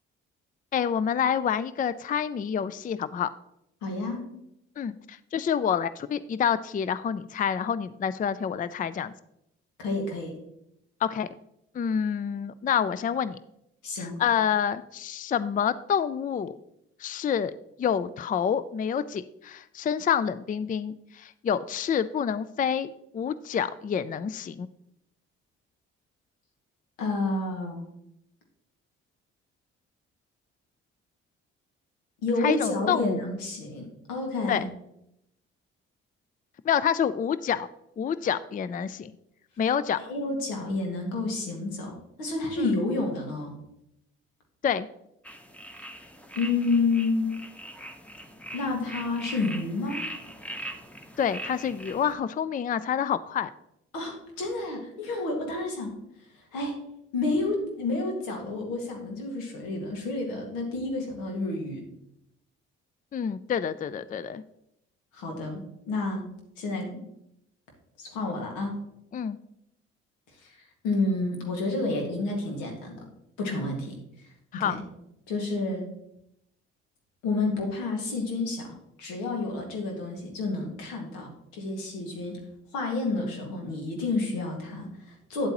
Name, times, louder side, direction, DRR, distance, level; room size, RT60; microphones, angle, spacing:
voice 1, 0.7-3.3 4.8-9.1 11.0-11.3 11.7-13.4 14.0-16.6 17.0-24.7 32.4-33.2 34.5-34.7 36.6-37.7 38.0-39.1 39.6-40.0 42.6-42.7 44.6-44.9 51.2-53.5 63.1-64.4 69.1-69.4 74.5-74.8, left 8 dB, 30° left, 15 dB, 0.4 m, -28 dB
voice 2, 3.8-4.2 9.8-10.4 13.8-14.2 27.0-27.8 32.2-34.7 40.0-43.5 46.4-47.3 48.5-50.1 53.9-55.9 56.3-56.8 57.1-61.8 65.1-66.2 66.6-67.0 68.0-68.8 70.4-73.0 73.4-74.0 74.2-74.8 75.3-75.8 77.2-82.4 82.7-85.5, left 2 dB, 85° left, 2 dB, 2.0 m, -30 dB
sound 1, 45.2-52.1, right 1 dB, 5° left, 1.3 m, -41 dB
8.8 x 8.1 x 3.0 m, 0.79 s
hypercardioid pair, 50°, 30 cm